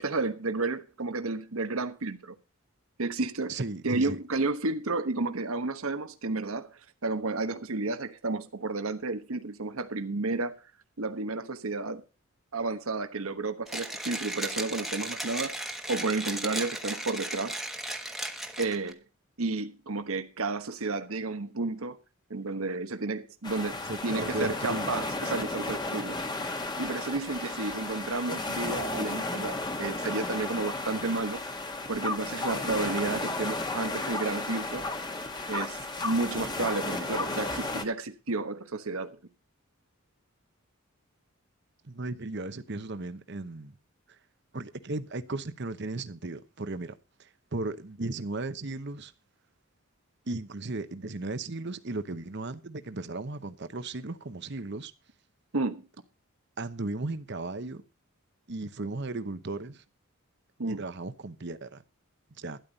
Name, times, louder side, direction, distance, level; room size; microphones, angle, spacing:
voice 1, 0.0-2.3 3.0-3.5 3.8-10.5 11.0-12.0 12.5-17.6 18.6-19.0 19.4-22.0 22.3-23.7 24.0-26.2 26.8-31.4 31.9-34.8 35.5-39.2 55.5-55.9 60.6-60.8, right 3 dB, 75° right, 1.2 m, -31 dB
voice 2, 3.5-4.2 23.7-24.9 41.9-43.7 44.5-46.9 47.2-49.1 50.3-54.9 56.6-57.8 58.5-59.8 60.7-61.8 62.4-62.6, right 2 dB, 50° right, 0.9 m, -36 dB
Mechanisms, 13.7-18.9, right 1 dB, ahead, 1.2 m, -36 dB
Content warning, 23.4-37.8, left 2 dB, 20° left, 1.3 m, -33 dB
12.5 x 10.5 x 4.1 m
head